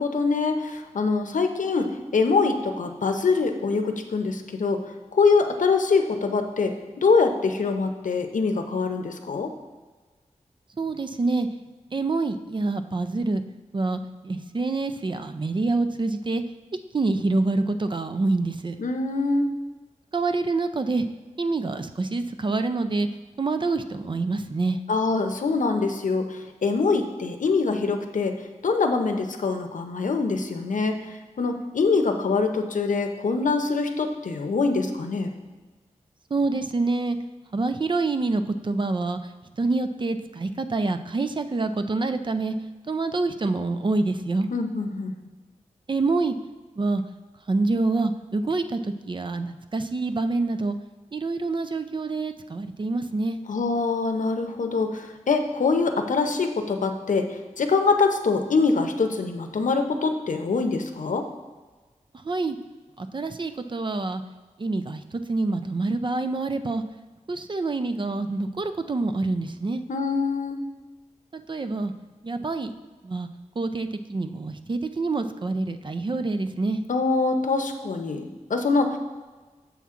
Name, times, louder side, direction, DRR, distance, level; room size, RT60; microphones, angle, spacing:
voice 1, 0.0-9.5 18.8-19.5 24.9-28.4 28.6-31.0 31.4-35.3 44.5-45.1 53.5-61.3 69.9-70.6 76.9-79.0, left 4 dB, 85° left, 5 dB, 0.7 m, -24 dB
voice 2, 10.8-11.5 11.9-13.4 13.7-16.4 16.9-18.8 20.1-21.1 21.4-23.1 23.4-24.8 36.3-37.2 37.5-39.2 39.6-42.5 42.9-44.5 45.9-46.4 46.8-47.0 47.5-50.8 51.1-53.4 62.2-62.6 63.0-64.2 64.6-66.8 67.3-69.8 71.3-71.9 72.2-72.7 73.0-73.3 73.6-76.8, right 3 dB, 40° right, 9 dB, 0.4 m, -26 dB
7.0 x 5.8 x 3.6 m, 1.3 s
wide cardioid pair, 80°, 13 cm